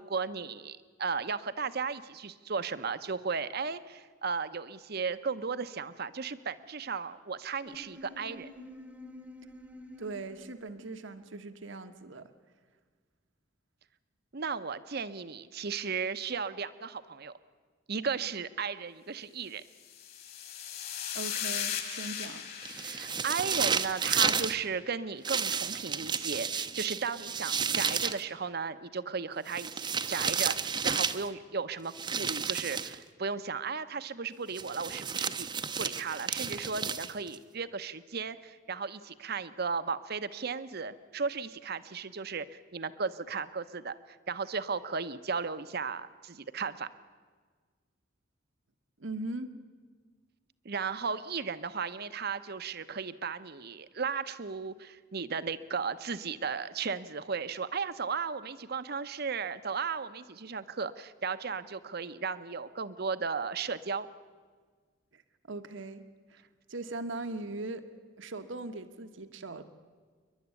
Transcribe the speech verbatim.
如果你呃要和大家一起去做什么，就会哎呃有一些更多的想法。就是本质上，我猜你是一个 I 人。对，是本质上就是这样子的。那我建议你其实需要两个好朋友，一个是 I 人，一个是 E 人。OK， 先讲。I 人呢，他就是跟你更同频一些，就是当你想宅着的时候呢，你就可以和他一起宅着，然后不用有什么顾虑，就是不用想，哎呀，他是不是不理我了，我是不是不理他了，甚至说你呢可以约个时间，然后一起看一个网飞的片子，说是一起看，其实就是你们各自看各自的，然后最后可以交流一下自己的看法。嗯哼。然后 E 人的话，因为他就是可以把你拉出你的那个自己的圈子，会说，哎呀，走啊，我们一起逛超市，走啊，我们一起去上课，然后这样就可以让你有更多的社交。OK， 就相当于手动给自己找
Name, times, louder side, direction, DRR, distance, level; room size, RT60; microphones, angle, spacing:
voice 1, 0.0-8.5 14.3-17.4 17.9-19.6 22.8-35.5 35.8-44.0 44.3-46.9 50.6-64.1, right 5 dB, 55° right, 12 dB, 0.8 m, -35 dB
sound 1, 7.6-11.0, left 1 dB, 5° right, 1.0 m, -49 dB
voice 2, 10.0-12.3 21.1-22.4 49.0-49.5 65.1-65.2 65.5-66.0 66.3-66.4 66.7-67.9 68.2-69.6, right 2 dB, 75° right, 8 dB, 1.2 m, -40 dB
sound 2, 19.8-24.3, left 9 dB, 50° left, 2.6 m, -38 dB
sound 3, 22.6-24.6 25.2-28.2 29.5-31.3 31.9-33.0 34.5-37.4, right 6 dB, 25° right, 0.7 m, -32 dB
28.0 x 11.5 x 9.7 m, 1.5 s
head